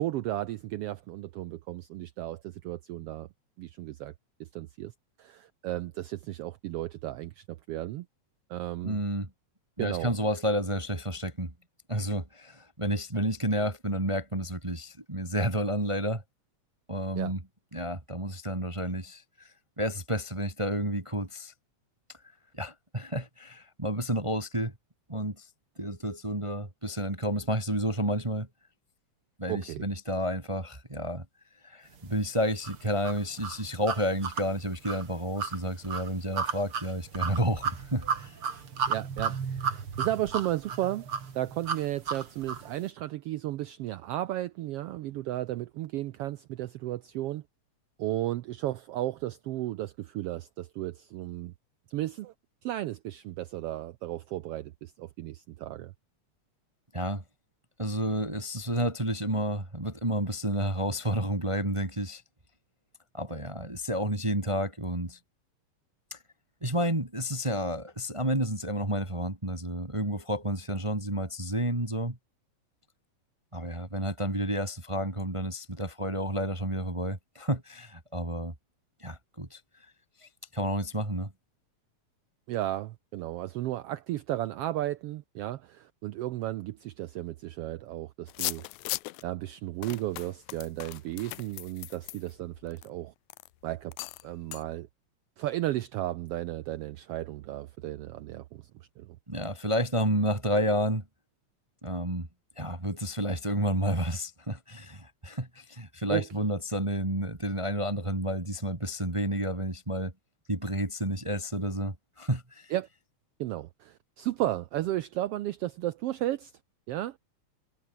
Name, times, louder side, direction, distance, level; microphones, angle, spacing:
voice 1, 0.0-3.3 3.6-4.1 4.4-4.9 5.2-8.1 8.5-9.0 9.8-10.1 17.2-17.3 29.5-29.9 38.9-41.1 41.3-47.4 48.0-51.5 51.9-52.3 52.6-55.9 82.5-88.6 89.2-93.1 93.6-93.9 94.2-94.9 95.4-99.2 106.1-106.2 112.7-112.9 113.4-116.5 116.9-117.2, right 14 dB, 85° right, 1.3 m, -34 dB
voice 2, 8.8-9.3 9.8-11.5 11.9-16.2 16.9-17.4 17.7-19.5 19.8-21.5 22.6-24.7 25.1-25.4 25.8-28.5 29.4-31.2 31.6-38.3 56.9-57.2 57.8-62.2 63.1-65.2 66.1-66.2 66.6-72.2 73.5-78.5 79.0-79.6 80.2-81.3 99.3-101.0 101.8-102.3 102.6-110.1 110.5-112.7, equal, 10° right, 2.1 m, -30 dB
sound 1, 32.6-42.7, right 6 dB, 50° right, 3.4 m, -34 dB
sound 2, 88.3-89.2 89.8-92.9 93.3-93.5 93.9-94.2 94.5-94.6, left 18 dB, 90° left, 2.0 m, -37 dB
omnidirectional pair, 3.4 m